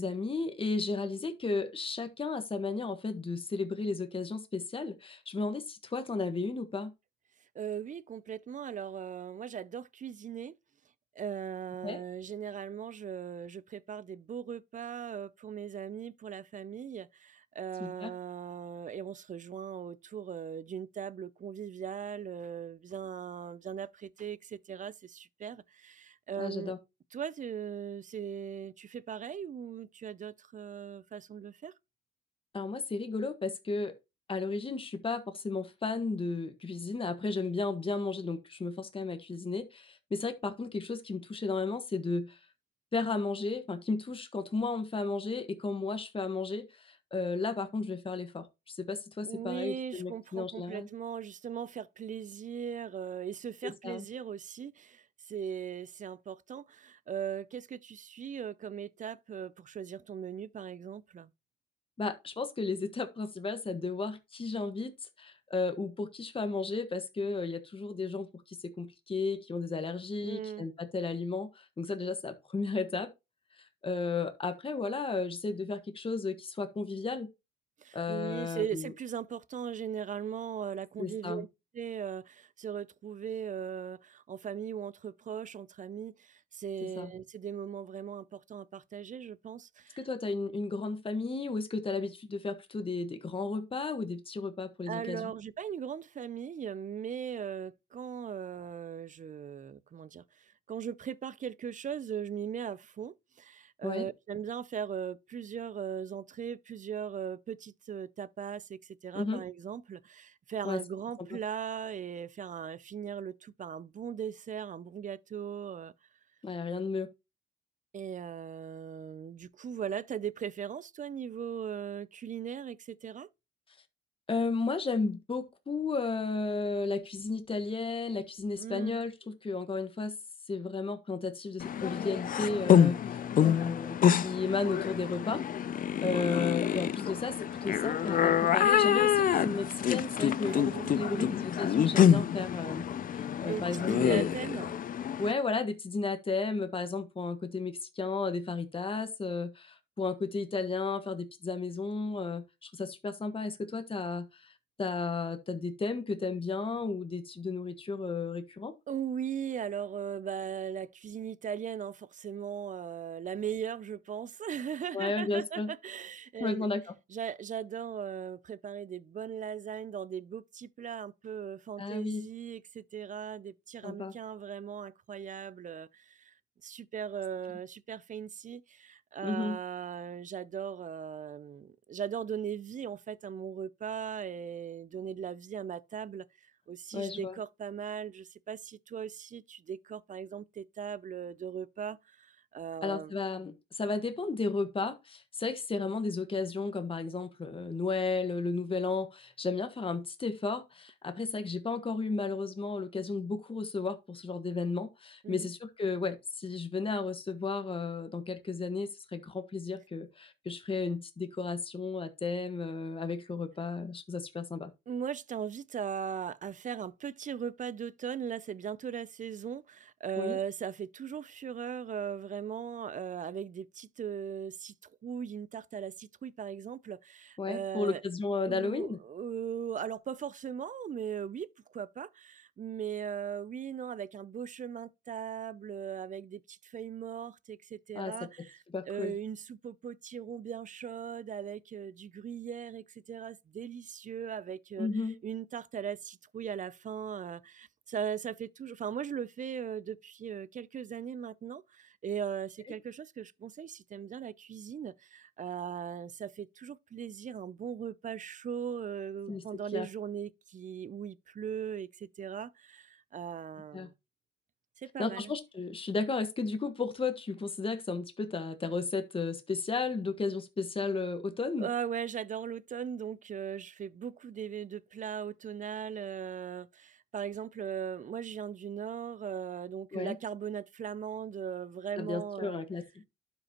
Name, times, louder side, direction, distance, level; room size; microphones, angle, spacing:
voice 1, 0.0-6.9 11.8-12.0 17.8-18.1 26.4-26.8 32.5-33.9 34.3-42.4 42.9-50.9 53.6-54.0 62.0-64.9 65.2-73.1 73.8-77.3 77.9-78.9 81.0-81.4 87.0-87.1 90.0-95.3 103.8-104.1 109.1-109.4 110.6-110.8 111.3-111.4 116.4-117.1 124.3-130.1 130.5-135.4 136.0-142.8 143.1-144.3 145.2-158.7 164.9-165.7 166.4-166.9 171.8-172.3 173.8-174.1 179.2-179.6 186.9-187.3 192.8-214.7 220.2-220.4 227.4-229.0 237.9-238.1 238.7-239.1 244.8-245.2 259.3-259.4 259.7-259.9 263.7-263.9 265.0-271.7 279.9-280.2 282.0-282.8, left 4 dB, 25° left, 1.4 m, -34 dB
voice 2, 7.5-10.5 11.2-26.7 27.1-31.7 49.2-61.3 70.2-70.7 77.8-81.5 81.7-90.0 94.9-100.2 100.7-115.9 117.9-123.3 128.6-128.9 140.5-141.4 143.4-144.8 158.9-166.7 167.1-176.3 176.6-186.2 186.7-193.1 205.2-205.5 214.9-224.7 225.0-228.0 228.4-238.6 238.9-244.9 245.2-263.9 264.8-265.3 271.6-282.6, right 8 dB, 40° right, 0.5 m, -39 dB
sound 1, 131.6-145.3, left 9 dB, 45° left, 0.4 m, -27 dB
12.0 x 5.2 x 3.0 m
cardioid pair, 90°, 20 cm